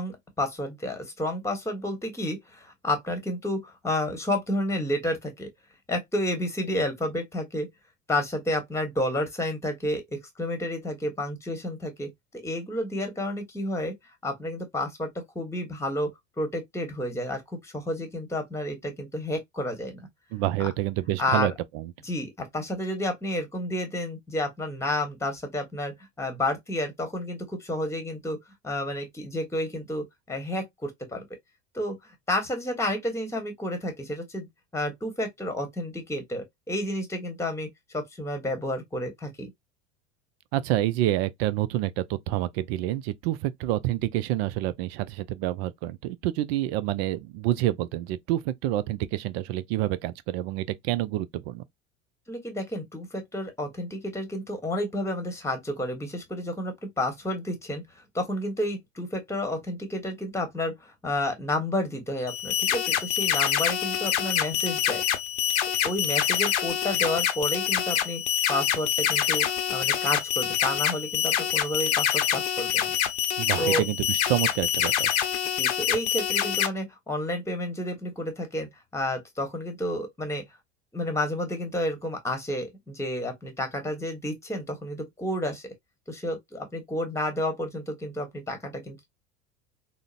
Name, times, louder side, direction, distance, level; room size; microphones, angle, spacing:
voice 1, 0.0-5.5 5.9-7.7 8.1-12.1 12.4-13.9 14.2-15.1 15.3-19.9 20.6-20.7 21.2-21.5 22.0-31.2 31.7-34.5 34.7-37.7 37.9-39.5 52.3-57.8 58.1-65.0 65.8-68.2 68.5-72.9 73.6-73.9 75.5-80.4 80.9-85.7 86.1-89.1, left 1 dB, 5° left, 1.1 m, -31 dB
voice 2, 20.3-21.9 40.5-51.6 73.4-75.1, right 14 dB, 55° right, 0.5 m, -28 dB
sound 1, 62.3-76.7, left 10 dB, 60° left, 0.7 m, -26 dB
3.8 x 2.0 x 2.4 m
hypercardioid pair, 75°, 38 cm